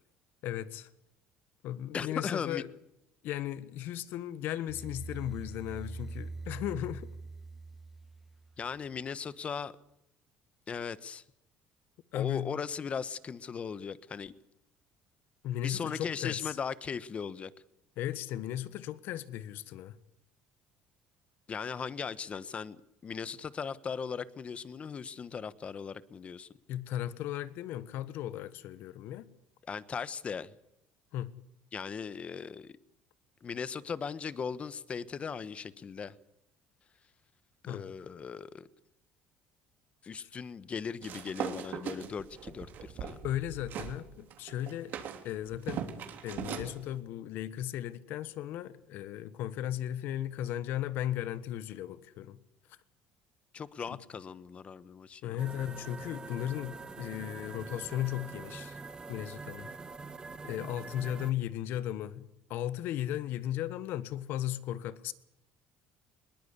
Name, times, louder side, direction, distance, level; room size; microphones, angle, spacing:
voice 1, 0.4-0.9 1.6-2.7 3.2-7.1 12.1-12.5 15.4-16.6 18.0-20.0 26.7-29.3 31.1-31.3 37.7-37.8 40.2-40.3 43.2-44.9 45.2-45.9 46.2-52.4 55.2-58.8 59.1-59.7 60.4-62.2 62.5-65.1, left 12 dB, 70° left, 1.3 m, -36 dB
voice 2, 1.9-2.6 8.6-9.7 10.7-11.2 12.1-14.3 15.6-17.5 21.5-26.5 29.6-30.5 31.7-32.8 33.4-36.1 37.6-38.7 40.0-43.2 53.5-55.3, left 6 dB, 35° left, 1.1 m, -38 dB
sound 1, 4.7-8.8, right 3 dB, 5° right, 1.5 m, -43 dB
sound 2, 41.0-44.0 44.3-46.7, right 8 dB, 60° right, 3.2 m, -39 dB
sound 3, 55.4-61.3, right 4 dB, 20° right, 1.2 m, -44 dB
21.0 x 19.5 x 8.3 m
cardioid pair, 105°, 4 cm